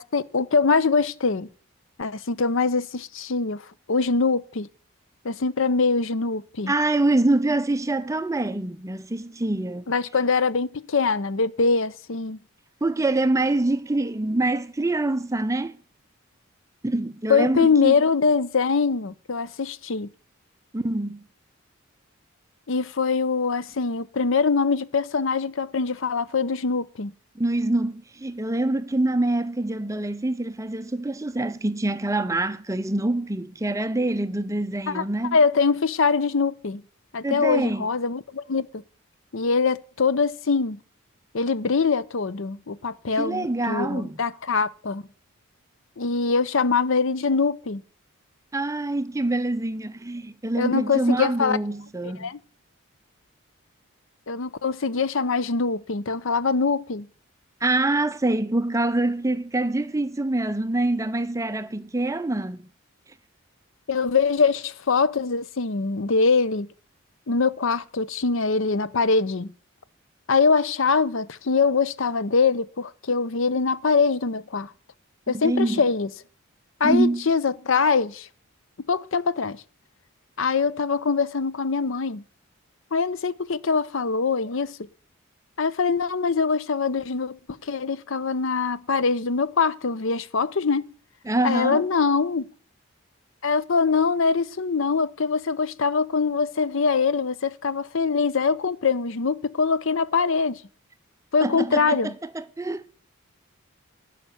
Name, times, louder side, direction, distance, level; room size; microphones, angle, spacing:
voice 1, 0.0-1.5 2.0-3.6 3.9-4.7 5.2-6.7 9.9-12.4 17.3-20.1 22.7-27.1 34.9-35.0 35.3-36.8 37.1-38.8 39.3-40.8 41.3-45.0 46.0-47.8 50.6-51.6 52.0-52.4 54.3-57.1 63.9-66.7 67.3-69.5 70.3-74.7 75.3-76.1 76.8-78.3 78.9-79.6 80.4-82.2 82.9-84.8 85.6-90.9 91.4-92.4 93.4-100.6 101.3-102.1, left 4 dB, 60° left, 0.6 m, -23 dB
voice 2, 6.7-9.9 12.8-15.8 16.8-18.0 20.7-21.2 27.4-35.4 37.2-37.9 43.2-44.2 48.5-52.3 57.6-62.7 75.3-75.8 76.8-77.2 91.2-91.9 101.4-102.8, right 2 dB, 15° right, 0.5 m, -25 dB
12.0 x 5.8 x 9.2 m
head